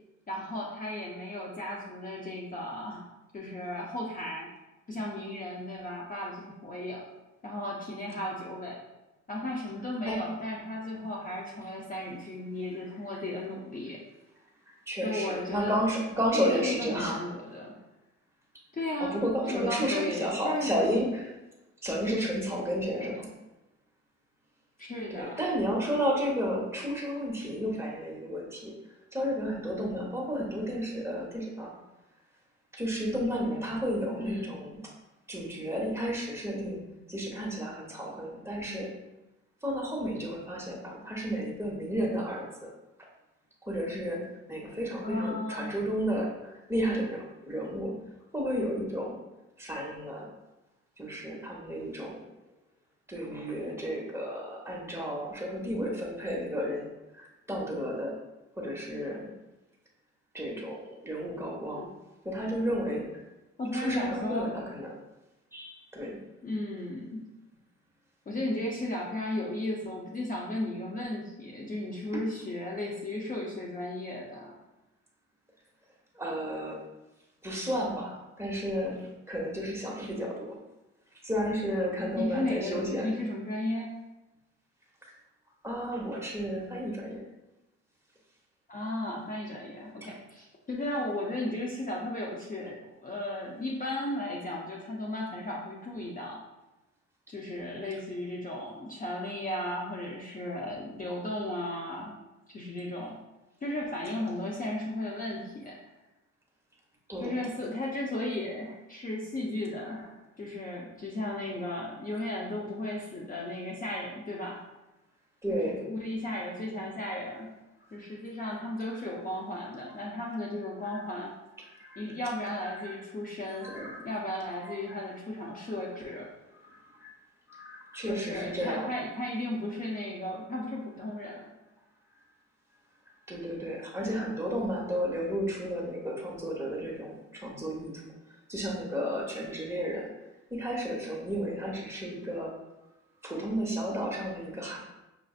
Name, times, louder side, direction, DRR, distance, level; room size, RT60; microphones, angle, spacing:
voice 1, 0.3-3.0 3.3-4.5 4.9-7.1 7.4-8.8 9.3-14.0 15.0-15.7 16.3-17.8 18.7-20.7 22.9-23.2 24.8-25.4 34.1-34.5 45.0-45.7 61.8-61.9 63.6-64.5 66.4-67.2 68.3-74.5 82.1-84.0 88.7-96.4 97.3-102.1 102.5-103.2 103.6-105.9 107.2-114.6 115.5-117.5 117.9-121.3 122.0-123.7 124.0-126.3 128.0-131.5 134.0-134.3, left 1 dB, 30° left, -3 dB, 0.7 m, -35 dB
voice 2, 14.9-17.1 19.0-21.3 21.8-23.3 25.1-28.7 29.1-31.7 32.7-34.8 35.3-36.8 37.1-38.9 39.6-42.7 43.6-44.2 44.5-47.9 48.3-49.2 49.6-50.3 51.0-52.3 53.1-56.9 57.1-58.2 58.6-59.3 60.3-61.9 62.2-63.0 63.7-64.9 65.5-66.2 72.1-72.2 76.1-76.8 77.4-80.6 81.2-83.1 85.6-87.2 90.0-90.1 97.9-98.0 107.1-107.4 115.4-115.8 120.9-121.0 121.8-122.0 122.5-122.9 123.5-124.1 124.6-125.0 125.5-125.6 126.6-127.1 127.5-128.9 133.3-138.0 138.5-140.1 140.5-142.5 143.2-144.8, equal, 10° right, -3 dB, 1.1 m, -32 dB
6.2 x 2.5 x 2.4 m, 1.0 s
cardioid pair, 90°, 30 cm